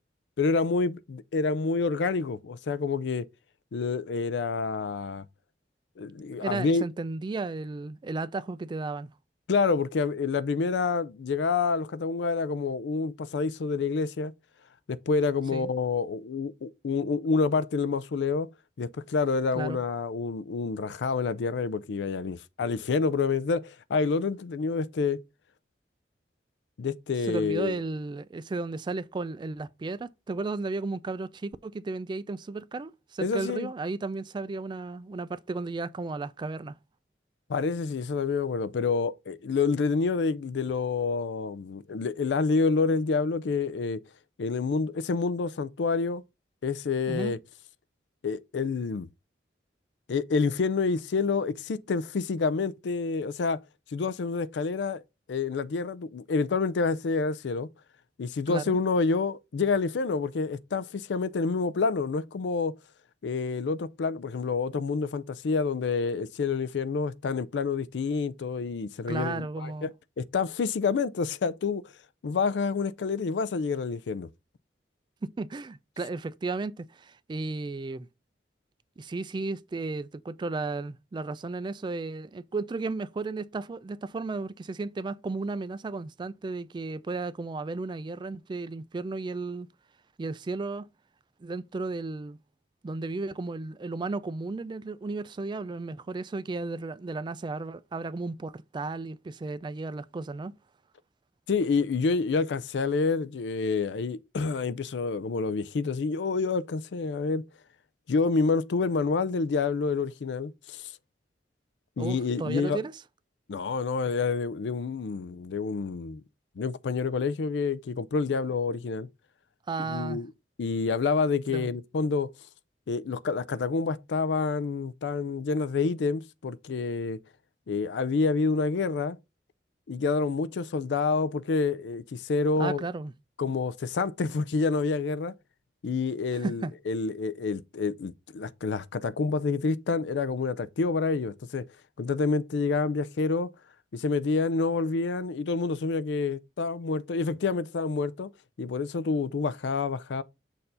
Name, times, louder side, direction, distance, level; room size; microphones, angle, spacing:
voice 1, 0.4-3.2 3.7-5.2 6.0-6.8 9.5-14.3 14.9-18.5 18.8-25.2 26.8-27.8 33.2-33.7 37.5-44.0 44.4-46.2 46.6-47.4 48.2-49.1 50.1-53.6 53.9-55.0 55.3-57.7 58.2-62.7 63.2-69.9 70.2-71.8 72.2-74.3 101.5-107.4 108.1-110.9 112.0-112.8 113.5-116.2 116.6-119.1 119.8-120.3 120.6-122.3 122.9-127.2 127.7-129.2 129.9-132.9 133.4-135.3 135.8-141.6 142.0-143.5 143.9-148.3 148.6-150.2, left 4 dB, 75° left, 0.4 m, -28 dB
voice 2, 6.4-9.1 15.5-15.7 19.5-19.8 27.3-36.8 47.1-47.3 58.5-58.8 69.1-69.9 75.2-78.1 79.0-89.7 90.2-90.9 91.4-92.4 92.8-100.5 112.0-112.9 119.7-120.2 121.5-121.7 132.6-133.1 136.4-136.7, right 3 dB, 25° right, 0.3 m, -34 dB
6.6 x 2.7 x 5.5 m
head